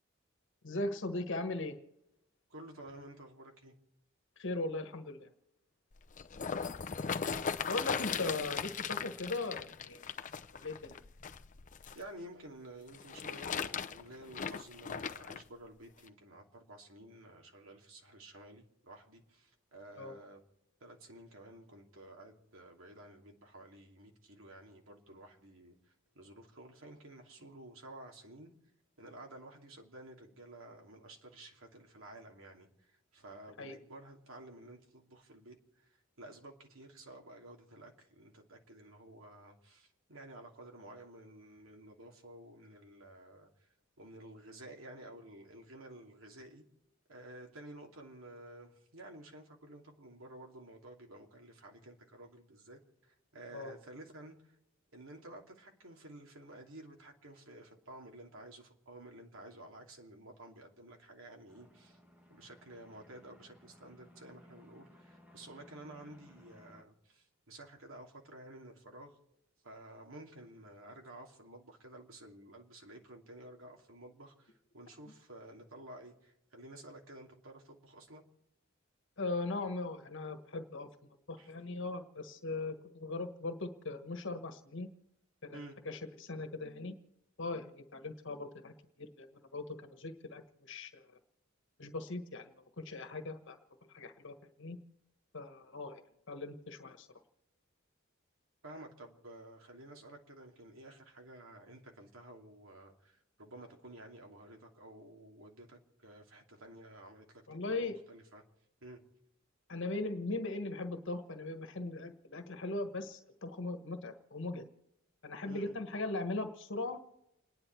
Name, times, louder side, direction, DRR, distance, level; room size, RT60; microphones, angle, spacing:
voice 1, 0.6-1.8 4.4-5.3 7.7-10.1 10.6-11.0 20.0-20.1 33.6-33.7 53.5-53.7 79.2-80.9 81.3-84.9 85.4-85.6 85.8-86.9 87.4-91.2 91.8-93.6 93.9-94.8 95.3-96.0 96.3-97.1 107.5-108.0 109.7-114.6 115.2-117.0, left 2 dB, 65° left, 7 dB, 1.4 m, -39 dB
voice 2, 2.5-3.7 11.9-20.4 20.8-28.5 29.0-43.7 44.0-46.6 47.1-54.6 54.9-62.0 62.3-69.2 69.6-78.2 81.4-81.5 85.5-85.8 98.6-108.4 108.8-109.0 115.5-115.7, right 1 dB, 85° right, 1 dB, 2.8 m, -52 dB
sound 1, 5.9-12.0 12.9-15.4 16.1-16.2, left 6 dB, 40° left, 0.7 m, -38 dB
sound 2, 61.5-66.8, left 1 dB, 10° right, 1.6 m, -60 dB
29.5 x 10.5 x 4.6 m, 0.87 s
head